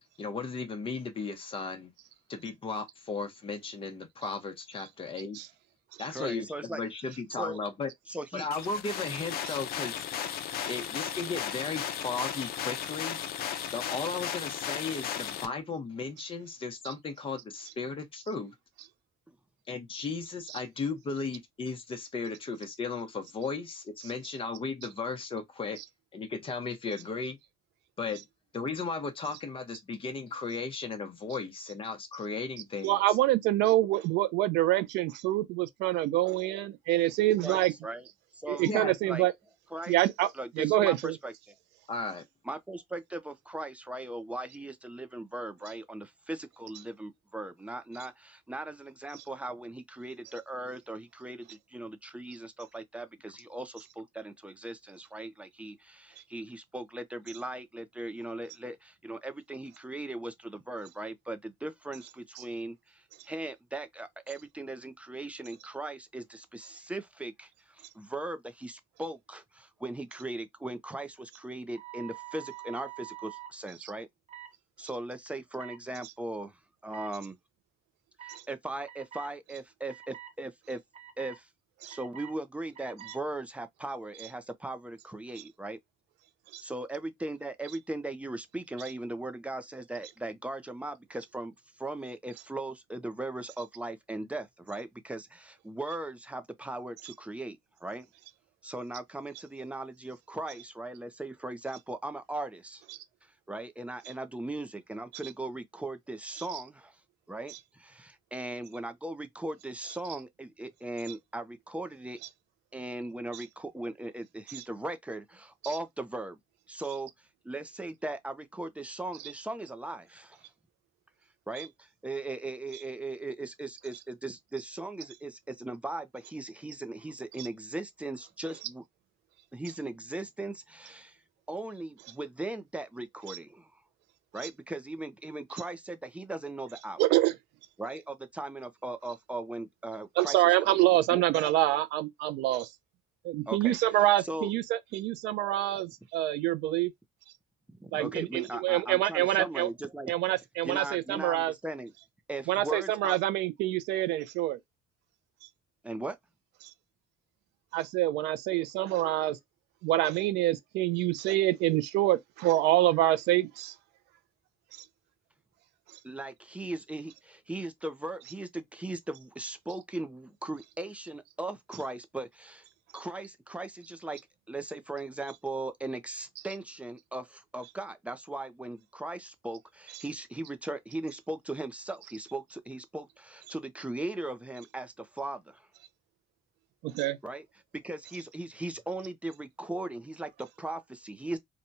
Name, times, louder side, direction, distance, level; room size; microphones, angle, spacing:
voice 1, 0.2-1.9 2.3-5.4 6.0-7.9 8.3-10.0 10.7-13.2 13.7-18.5 19.7-25.8 26.1-27.4 28.0-28.2 28.5-33.2 38.6-38.9 41.9-42.2, left 4 dB, 30° left, 0.9 m, -35 dB
voice 2, 6.1-6.8 7.3-7.6 8.1-8.5 19.3-19.4 37.4-38.1 38.3-38.7 39.1-39.3 39.7-40.0 40.3-41.5 42.4-74.1 74.8-77.4 78.2-80.8 81.2-81.5 81.8-85.8 86.6-98.1 98.6-102.8 103.5-107.0 107.3-112.2 112.7-116.4 116.7-117.1 117.4-120.4 121.5-128.8 129.5-131.2 131.5-133.7 134.3-137.0 137.8-140.4 140.7-141.2 143.5-143.8 144.2-144.5 147.8-150.1 150.6-151.9 152.3-153.2 155.8-156.2 166.0-172.7 172.9-174.2 174.5-185.7 187.2-187.4 187.8-191.4, right 2 dB, 10° right, 0.5 m, -38 dB
sound 1, 8.5-15.5, left 9 dB, 65° left, 0.5 m, -35 dB
voice 3, 32.8-37.7 38.5-39.3 39.9-40.3 40.6-41.1 81.8-82.0 86.5-86.6 106.5-106.6 107.5-107.6 114.5-114.6 121.6-121.7 127.4-127.5 133.3-133.4 137.0-137.3 140.2-142.7 143.2-146.9 147.9-149.7 150.1-151.5 152.5-154.6 156.6-156.7 157.7-159.4 159.8-163.7 186.8-187.2, right 15 dB, 85° right, 0.5 m, -26 dB
sound 2, 71.7-73.5 74.3-74.5 75.6-75.8 76.9-77.1 78.2-78.4 78.9-79.3 79.9-80.3 80.9-81.4 81.9-82.3 82.7-83.2, right 13 dB, 40° right, 0.8 m, -45 dB
2.9 x 2.2 x 2.6 m
cardioid pair, 110°, 17 cm